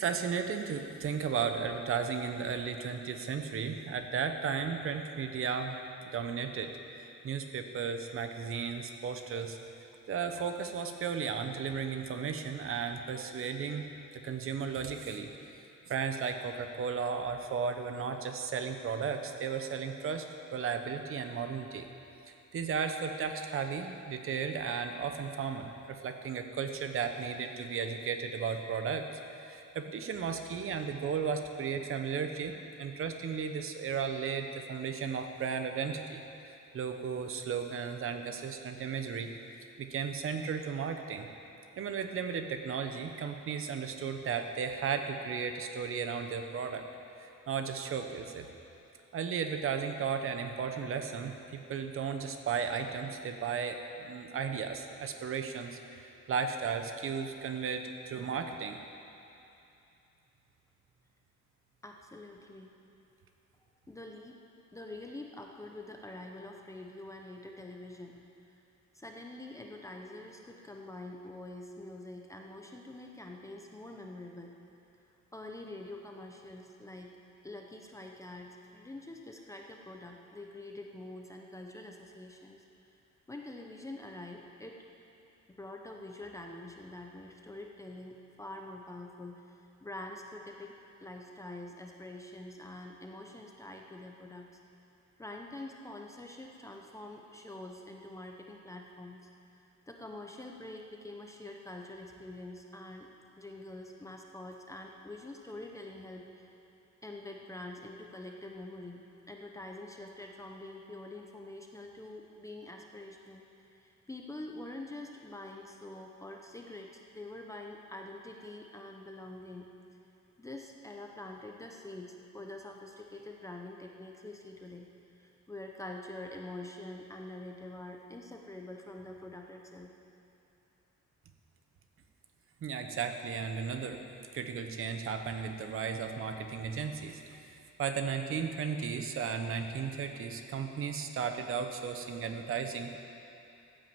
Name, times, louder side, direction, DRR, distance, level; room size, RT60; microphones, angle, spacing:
voice 1, 0.0-5.7 6.1-9.6 10.1-15.3 15.9-20.2 20.5-21.9 22.5-39.3 39.8-41.3 41.8-46.8 47.2-48.5 49.1-58.8 132.6-134.0 134.3-137.4 137.8-143.0, right 6 dB, 45° right, 7 dB, 1.0 m, -35 dB
voice 2, 61.8-62.7 63.9-64.4 64.7-68.1 68.5-68.6 68.9-74.5 75.3-77.1 77.4-82.6 83.3-84.8 85.6-90.7 91.0-94.5 95.2-99.2 99.9-103.1 103.4-106.5 107.0-113.4 113.7-119.7 120.4-124.9 125.1-129.9, left 2 dB, 10° left, 1 dB, 0.7 m, -46 dB
14.5 x 8.9 x 7.7 m, 2.7 s
cardioid pair, 180°, 30 cm